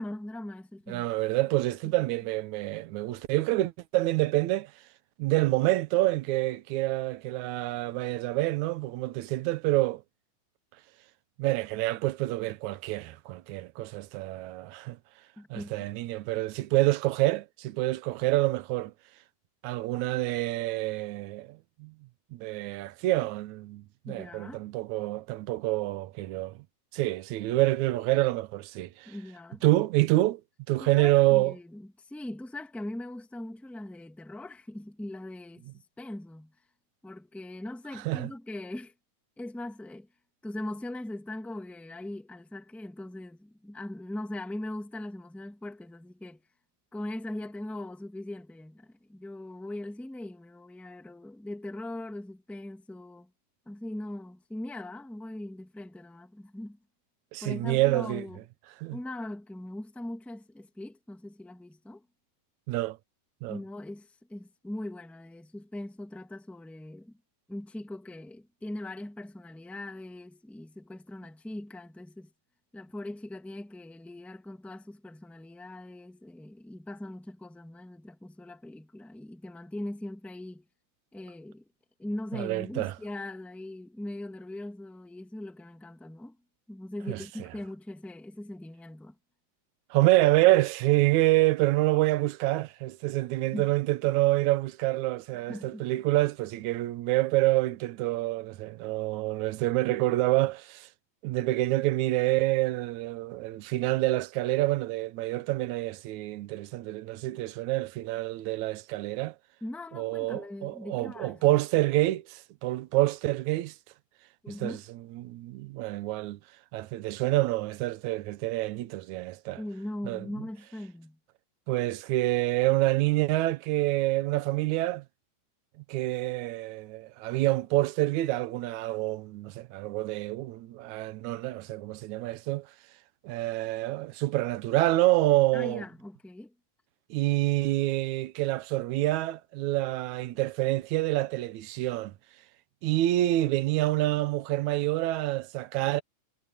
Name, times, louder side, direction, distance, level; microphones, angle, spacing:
voice 1, 0.0-1.1 1.8-1.9 15.4-15.9 24.0-24.6 27.0-27.1 29.0-29.6 30.8-36.5 37.0-38.9 39.4-40.1 40.4-46.4 46.9-53.3 53.6-56.8 57.4-58.4 58.9-62.0 63.5-67.2 67.5-72.3 72.7-80.6 81.1-81.7 82.0-86.4 86.7-89.1 93.5-93.7 95.3-95.9 109.6-111.6 114.4-114.8 119.6-121.2 135.5-136.5, left 1 dB, ahead, 1.3 m, -40 dB
voice 2, 0.9-4.7 5.2-10.0 11.4-15.0 15.5-18.9 19.6-21.9 22.3-26.6 26.9-29.1 29.6-30.4 30.7-31.5 38.1-38.3 57.3-58.2 58.8-59.0 62.7-63.0 63.4-63.6 82.3-82.9 87.1-87.2 89.9-100.9 101.2-109.4 109.9-113.8 114.6-114.8 115.1-116.4 116.7-119.6 120.1-120.3 121.7-125.0 125.9-132.7 133.2-135.8 137.1-142.1 142.8-146.0, right 18 dB, 70° right, 2.1 m, -27 dB
omnidirectional pair, 3.8 m